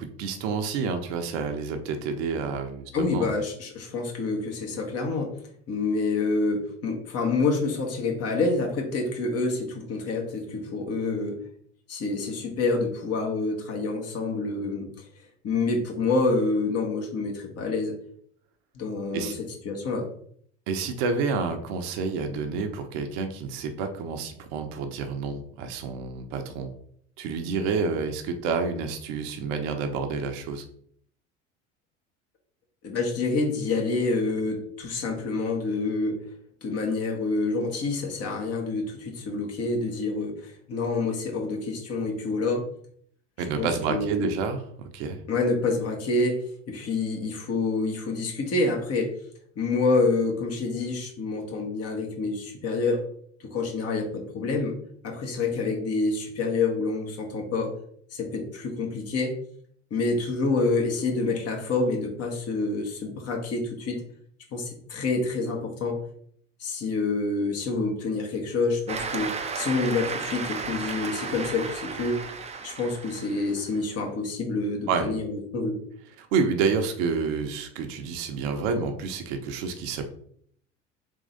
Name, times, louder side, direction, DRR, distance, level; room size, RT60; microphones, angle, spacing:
voice 1, 0.0-3.3 19.1-19.3 20.7-26.7 27.2-30.6 43.4-44.6 44.9-45.2 74.9-75.1 76.2-80.1, right 5 dB, 60° right, 6 dB, 0.8 m, -29 dB
voice 2, 2.9-5.3 5.7-11.4 11.9-14.9 15.4-17.9 18.7-19.4 19.6-20.1 32.8-36.2 36.6-42.7 43.5-44.3 45.3-46.4 46.7-49.1 49.6-53.0 53.4-54.7 55.0-57.7 58.1-59.4 59.9-64.0 64.5-66.0 66.6-72.2 72.6-75.8, left 3 dB, 40° left, 0 dB, 1.3 m, -27 dB
Cheering / Applause, 68.9-73.8, right 5 dB, 20° right, 0.5 m, -34 dB
3.6 x 3.1 x 4.0 m, 0.63 s
figure-of-eight pair, 70°, 36 cm